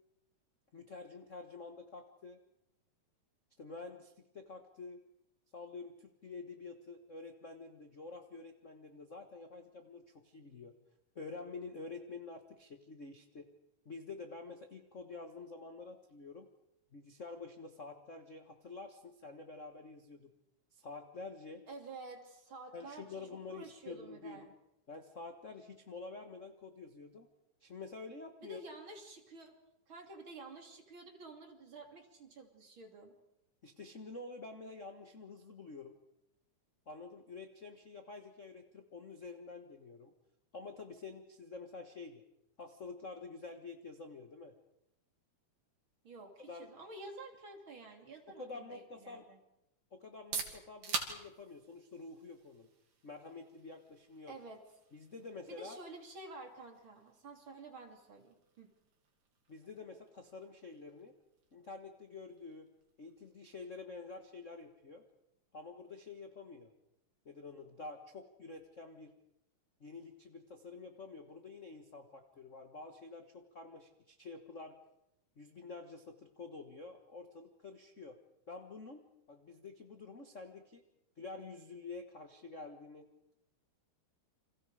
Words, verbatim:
mütercim tercümanda kalktı. İşte mühendislikte kalktı. Sallıyorum Türk Dili Edebiyatı öğretmenlerinde, coğrafya öğretmenlerinde zaten yapay zeka bunları çok iyi biliyor. Öğrenmenin, öğretmenin artık şekli değişti. Bizde de ben mesela ilk kod yazdığım zamanları hatırlıyorum. Bilgisayar başında saatlerce, hatırlarsın, seninle beraber yazıyorduk. Saatlerce. Evet, saatlerce ben şunları, çok bunları uğraşıyordum bir de. Ben saatlerce hiç mola vermeden kod yazıyordum. Şimdi mesela öyle yapmıyor. Bir de yanlış çıkıyor. Kanka bir de yanlış çıkıyordu, bir de onları düzeltmek için çalışıyordum. İşte şimdi ne oluyor? Ben mesela yanlışımı hızlı buluyorum. Anladım. Üreteceğim şeyi yapay zeka ürettirip onun üzerinden deniyorum. Ama tabii senin sizde mesela şeydi. Hastalıklarda güzel diyet yazamıyor değil mi? Yok hiç kadar, ama yazar kanka yani. Yazar o kadar noktasal, yani. o kadar noktasal bir şey yapamıyor. Sonuçta ruhu yok onun. Merhametli bir yaklaşımı yok. Evet. Bizde de mesela... Bir de şöyle bir şey var kanka. Sen söyle ben de söyleyeyim. Hı. Bizde de mesela tasarım şeylerini internette gördüğü, eğitildiği şeylere benzer şeyler yapıyor. Ama burada şey yapamıyor. Nedir onu? Daha çok üretken bir, yenilikçi bir tasarım yapamıyor. Burada yine insan faktörü var. Bazı şeyler çok karmaşık, iç içe yapılar, yüz binlerce satır kod oluyor. Ortalık karışıyor. Ben bunun, bak bizdeki bu durumu sendeki güler yüzlülüğe karşı geldiğini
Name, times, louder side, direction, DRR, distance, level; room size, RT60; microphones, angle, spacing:
voice 1, 0.7-2.4 3.6-5.0 5.5-10.7 11.1-13.5 13.8-16.5 16.9-20.3 20.7-21.6 22.7-24.5 24.9-27.3 27.6-28.6 33.6-36.0 36.9-40.1 40.5-42.2 42.6-44.5 46.5-46.7 48.4-49.3 49.9-52.7 53.0-54.3 54.9-55.8 59.5-61.1 61.5-62.7 63.0-65.0 65.5-66.7 67.2-69.1 69.8-74.8 75.4-78.2 78.5-80.8 81.2-83.1, left 3 dB, 50° left, 6 dB, 0.9 m, -48 dB
voice 2, 21.7-23.2 23.5-24.5 28.4-29.5 29.9-33.2 46.0-49.4 54.3-54.6 55.5-58.7, right 2 dB, 40° right, 3 dB, 3.4 m, -50 dB
sound 1, 50.0-65.7, right 5 dB, 90° right, 4.4 m, -49 dB
29.5 x 26.5 x 5.0 m, 0.85 s
omnidirectional pair, 3.8 m